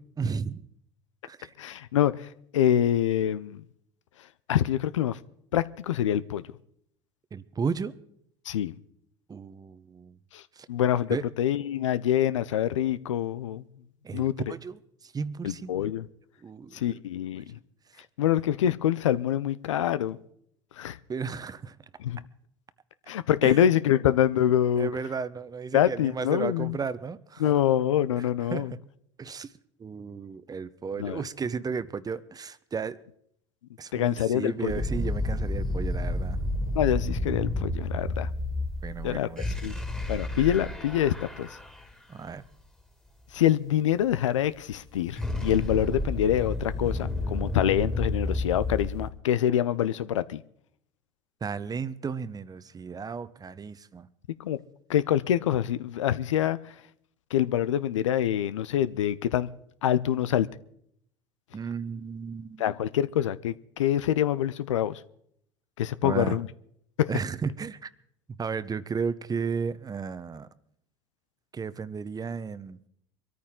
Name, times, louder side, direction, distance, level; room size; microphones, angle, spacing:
voice 1, 0.2-0.6 1.2-1.5 7.3-7.9 9.3-10.2 10.6-10.7 11.1-11.3 14.0-15.9 16.4-17.0 17.4-17.5 21.1-21.8 23.4-23.7 24.8-27.5 28.2-28.3 28.5-28.7 29.2-29.5 29.8-33.0 33.8-36.4 38.8-39.6 42.1-42.4 51.4-54.1 61.5-62.7 66.0-66.4 67.1-67.9 68.4-70.5 71.5-72.8, right 5 dB, 25° right, 1.0 m, -34 dB
voice 2, 1.6-2.1 2.5-3.6 4.5-5.1 5.5-6.4 8.5-8.7 10.3-10.4 10.7-13.6 14.1-14.5 15.4-16.0 16.7-17.4 18.2-20.2 20.8-21.0 22.0-22.2 23.1-24.9 25.7-26.8 27.4-28.7 31.0-31.2 33.9-34.7 36.8-38.3 39.0-39.3 39.6-39.7 40.1-41.5 43.3-50.4 54.4-54.6 54.9-56.6 57.3-59.5 59.8-60.5 62.6-65.0 65.8-66.5 67.0-67.1, left 11 dB, 85° left, 0.6 m, -25 dB
sound 1, 34.7-41.8 44.7-49.1, left 2 dB, 5° left, 2.3 m, -31 dB
23.5 x 13.5 x 3.8 m
hypercardioid pair, 80°, 15 cm